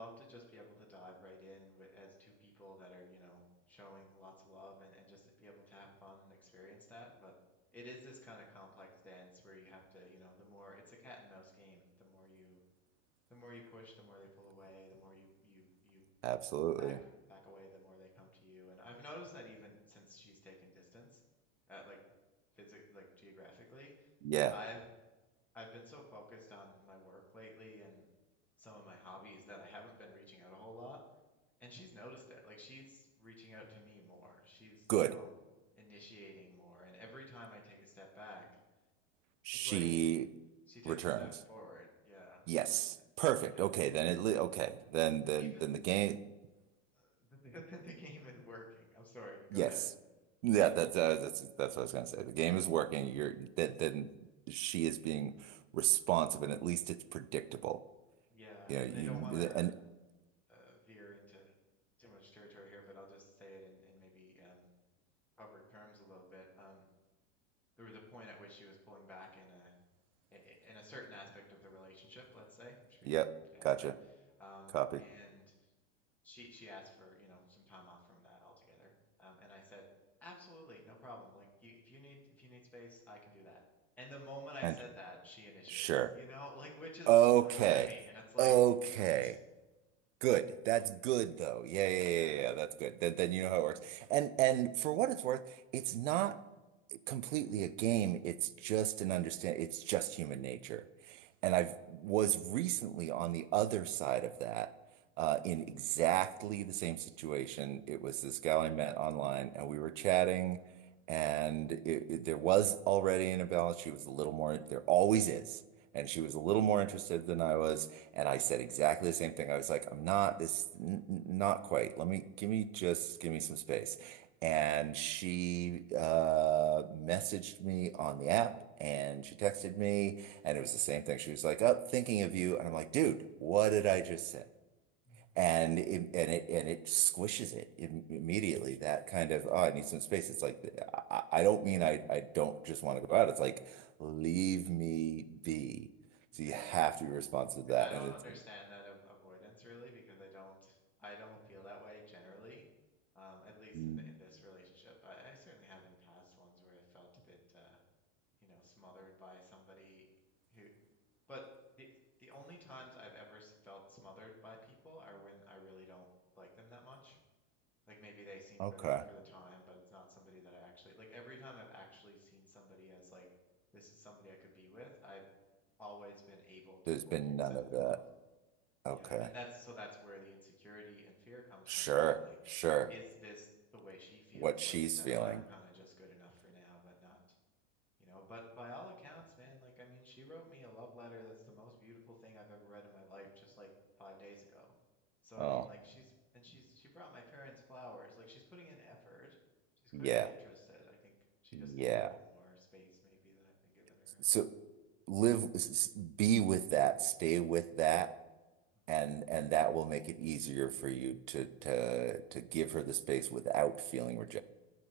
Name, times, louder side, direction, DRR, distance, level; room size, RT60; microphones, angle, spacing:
voice 1, 0.0-7.3 7.7-12.6 13.3-16.4 16.8-16.9 17.3-21.2 21.7-22.0 22.5-24.8 25.5-28.0 28.6-31.0 31.6-35.3 35.7-38.6 39.6-39.9 40.7-42.5 43.5-43.6 45.2-45.8 46.9-49.8 58.3-59.7 60.5-61.5 62.0-64.7 65.4-66.9 67.8-69.7 70.3-73.3 73.5-73.9 74.4-75.7 76.2-78.9 79.2-79.9 80.2-83.6 84.0-88.5 89.0-89.3 92.1-92.4 101.4-101.7 105.4-105.6 116.1-116.4 118.5-118.6 124.5-124.7 129.3-129.4 135.1-135.2 142.9-143.2 146.3-146.8 147.7-152.6 153.1-157.8 158.4-160.1 160.5-160.7 161.3-161.4 161.8-161.9 162.2-166.1 166.4-167.2 167.9-173.3 173.7-175.3 175.8-178.0 178.9-182.4 182.9-187.2 188.0-193.7 194.0-194.7 195.2-199.4 199.8-201.1 201.4-204.3 208.7-209.1, left 1 dB, 5° left, -3 dB, 1.7 m, -54 dB
voice 2, 16.2-17.0 24.2-24.5 34.9-35.1 39.4-40.3 40.9-41.2 42.5-46.2 49.5-49.7 50.4-54.1 54.5-57.8 58.7-59.7 73.1-73.3 73.6-73.9 74.7-75.0 84.6-84.7 85.7-86.1 87.1-87.9 88.4-89.4 90.2-96.4 96.9-104.7 105.2-110.6 111.1-115.6 115.9-128.5 128.8-134.4 135.4-145.9 146.3-148.1 153.7-154.0 168.6-169.0 176.9-178.0 178.8-179.3 181.7-182.2 182.5-182.9 184.4-185.4 195.4-195.6 199.9-200.3 201.5-202.1 204.2-204.5 205.1-208.1 208.9-214.4, right 13 dB, 85° right, 15 dB, 0.5 m, -33 dB
10.0 x 3.9 x 4.6 m, 1.1 s
hypercardioid pair, 115°, 36 cm